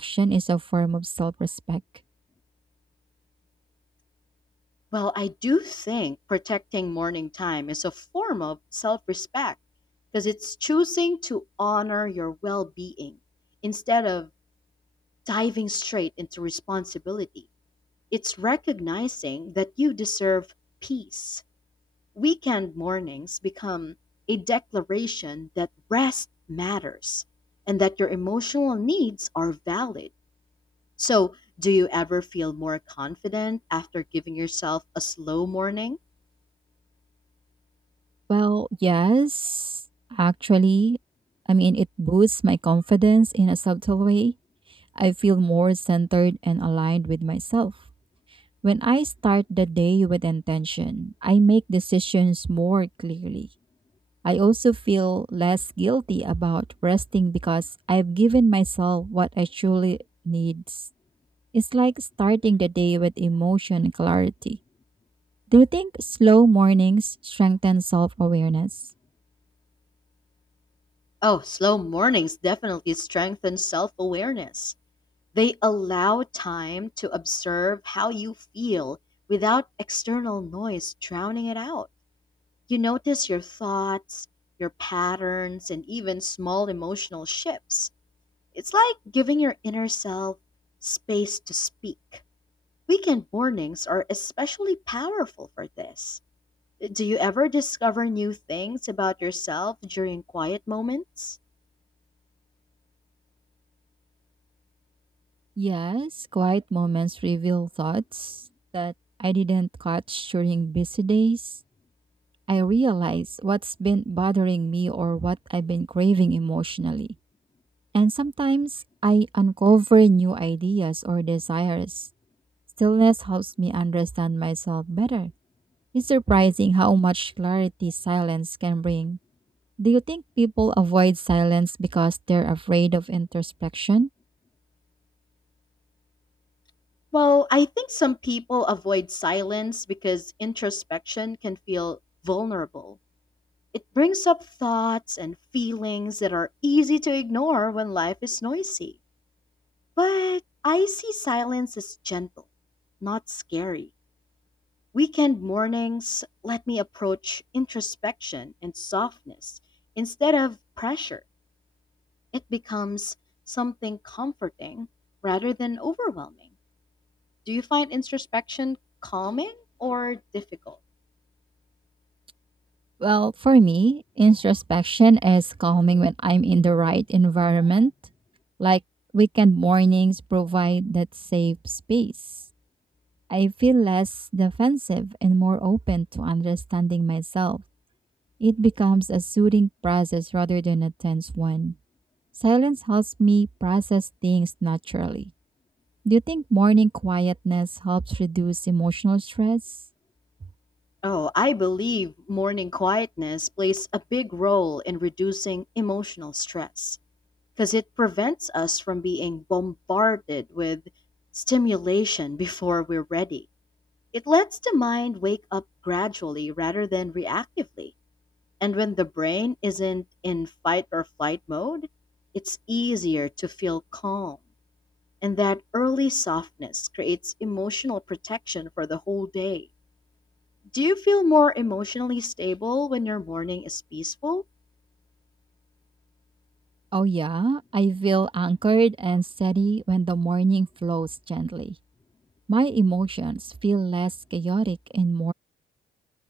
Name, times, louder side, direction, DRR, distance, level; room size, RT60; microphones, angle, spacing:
voice 1, 0.0-1.8 38.3-39.7 40.1-41.0 41.5-44.3 45.0-47.7 48.6-53.5 54.2-60.0 60.2-60.6 61.5-64.6 65.5-68.7 105.6-108.4 108.7-108.9 109.2-111.4 112.5-117.1 117.9-118.7 119.0-121.9 122.8-125.3 125.9-129.2 129.8-134.1 173.0-177.9 178.6-178.8 179.1-181.1 181.3-182.1 183.3-187.6 188.4-191.7 192.4-195.2 196.0-199.6 236.9-241.7 242.5-245.3, right 4 dB, 25° right, 1.1 m, -21 dB
voice 2, 4.9-9.5 10.1-13.1 13.6-14.3 15.3-17.3 18.1-20.5 20.8-21.4 22.2-23.9 24.3-27.2 27.7-30.1 31.0-36.0 71.2-74.7 75.3-79.0 79.3-81.9 82.7-84.3 84.6-87.9 88.7-90.4 90.8-91.9 92.9-96.2 96.8-101.4 137.1-142.0 142.2-142.9 144.0-148.9 150.0-152.3 153.0-153.9 154.9-159.1 159.4-159.5 160.0-161.2 162.5-163.1 163.5-164.9 165.2-166.3 167.5-168.8 169.0-170.8 201.0-207.0 207.6-210.8 211.3-213.4 214.1-217.9 218.6-221.8 222.3-224.4 225.2-229.7 230.7-234.4, left 3 dB, 20° left, 1.7 m, -26 dB
open air
cardioid pair, 90°, 20 cm